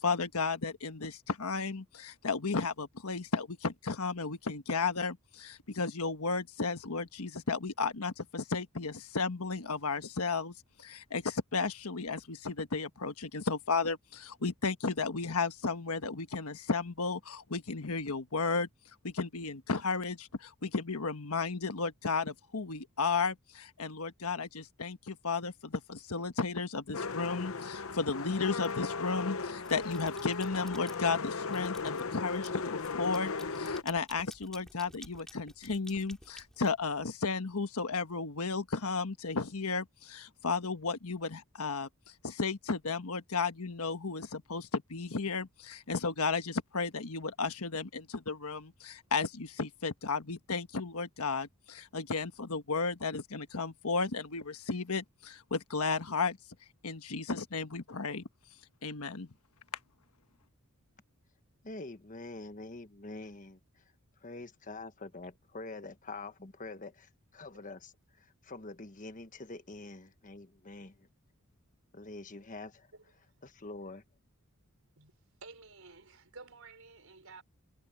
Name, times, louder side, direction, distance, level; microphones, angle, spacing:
voice 1, 0.0-10.5 10.8-18.7 19.0-41.9 42.2-56.4 56.8-58.2 58.8-59.3, left 4 dB, 80° left, 1.3 m, -34 dB
sound 1, 26.9-33.8, left 4 dB, 65° left, 0.9 m, -37 dB
sound 2, 28.6-29.2 29.6-31.1 31.5-37.3, left 1 dB, ahead, 3.7 m, -54 dB
voice 2, 61.6-63.6 64.2-66.9 67.3-67.9 68.2-71.1 71.9-72.9 73.4-74.0, left 2 dB, 35° left, 1.3 m, -45 dB
voice 3, 75.4-77.4, right 3 dB, 65° right, 5.3 m, -52 dB
head